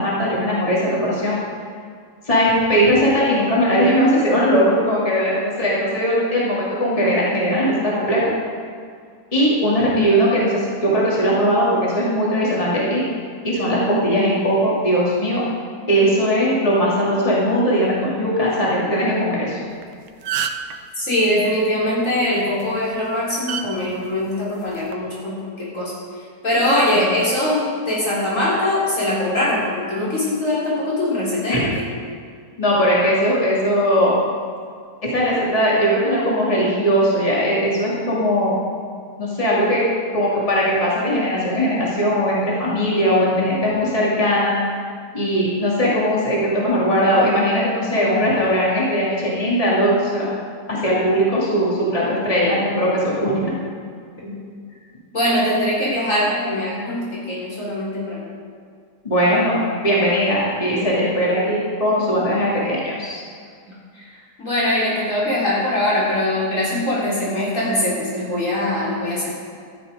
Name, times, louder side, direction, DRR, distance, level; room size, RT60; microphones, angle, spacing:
voice 1, 0.0-1.4 2.2-8.2 9.3-13.0 13.4-15.4 15.9-19.6 31.5-31.6 32.6-34.1 35.0-38.5 39.2-39.8 40.1-44.6 45.1-50.3 50.7-53.5 59.0-63.2, equal, 20° left, -6 dB, 2.6 m, -19 dB
sound 1, 19.7-19.8 20.1-20.8 22.4-22.6 23.5-23.7 24.7-24.9, right 8 dB, 65° right, 1.2 m, -25 dB
voice 2, 21.0-25.9 26.4-31.9 54.2-54.4 55.1-58.2 64.0-64.1 64.4-69.3, left 1 dB, 50° left, -7 dB, 4.6 m, -22 dB
14.0 x 10.0 x 5.1 m, 2.1 s
omnidirectional pair, 1.8 m